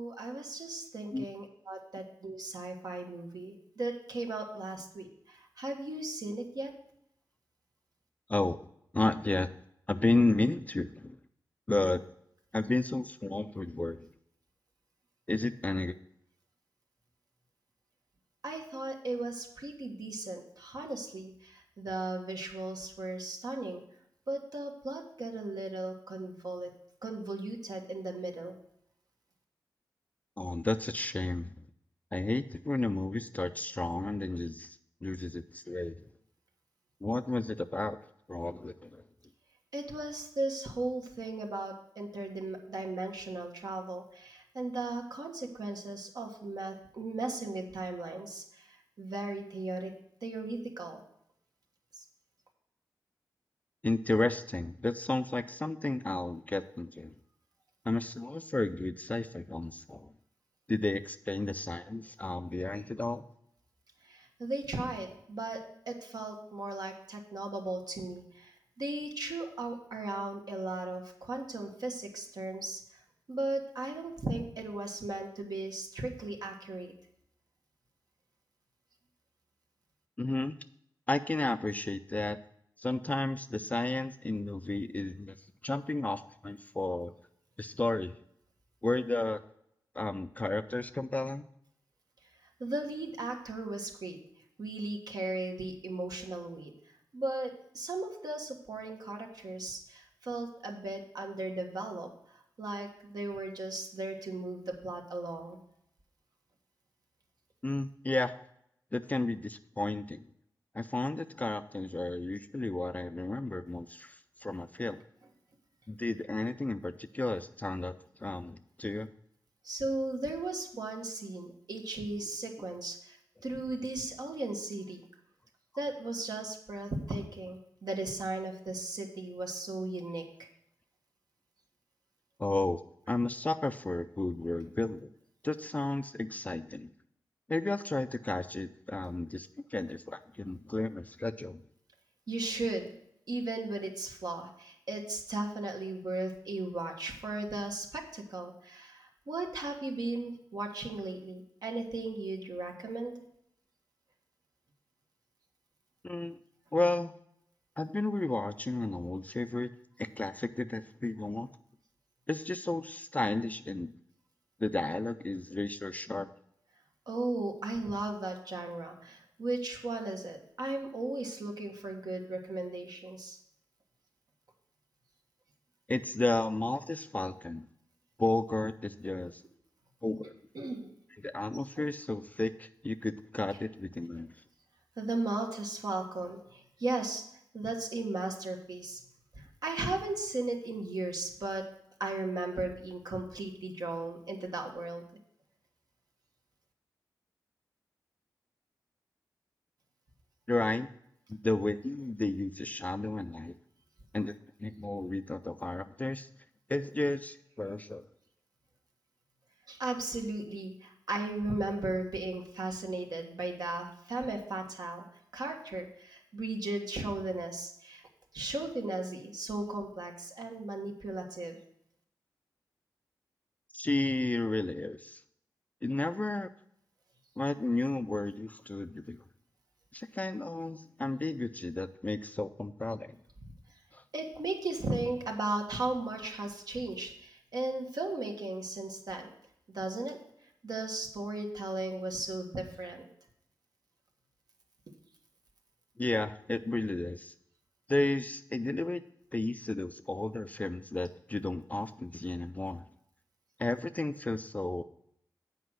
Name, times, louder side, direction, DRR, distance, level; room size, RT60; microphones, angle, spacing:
voice 1, 0.0-6.7 18.4-23.8 24.3-26.7 27.0-28.5 39.7-49.9 50.2-51.0 51.9-52.0 64.0-65.6 65.9-73.0 73.3-76.9 92.6-94.2 94.6-105.6 119.6-125.0 125.8-130.5 142.3-142.9 143.3-153.1 167.1-173.4 180.5-180.9 185.0-189.0 189.3-191.6 192.0-195.0 209.7-215.0 215.3-218.0 218.3-221.6 233.7-233.8 234.1-239.3 239.7-243.1, right 2 dB, 65° right, 2 dB, 1.4 m, -36 dB
voice 2, 8.9-9.5 9.9-11.2 11.7-12.0 12.5-14.1 15.3-15.9 30.4-31.5 32.1-34.8 35.0-36.0 37.0-38.0 38.3-39.0 53.8-57.1 57.9-60.1 60.7-63.2 80.2-80.5 81.1-82.4 82.8-85.4 85.6-87.1 87.6-88.2 88.8-89.4 90.0-91.5 107.6-108.4 108.9-110.3 110.7-115.0 115.9-119.1 132.4-132.8 133.1-135.1 135.4-136.9 137.5-141.6 156.0-156.4 156.7-157.1 157.8-159.7 160.0-161.5 162.3-163.9 164.6-166.3 175.9-177.6 178.2-179.4 180.0-180.4 181.2-184.3 200.5-200.9 201.3-203.6 204.1-206.3 206.7-208.1 223.7-225.2 225.8-226.5 227.4-229.2 229.9-233.2 233.9-234.0 246.0-247.3 247.9-249.0 249.3-252.8 253.6-254.8, left 2 dB, 20° left, 11 dB, 0.3 m, -33 dB
8.1 x 5.0 x 6.1 m, 0.73 s
wide cardioid pair, 95°, 7 cm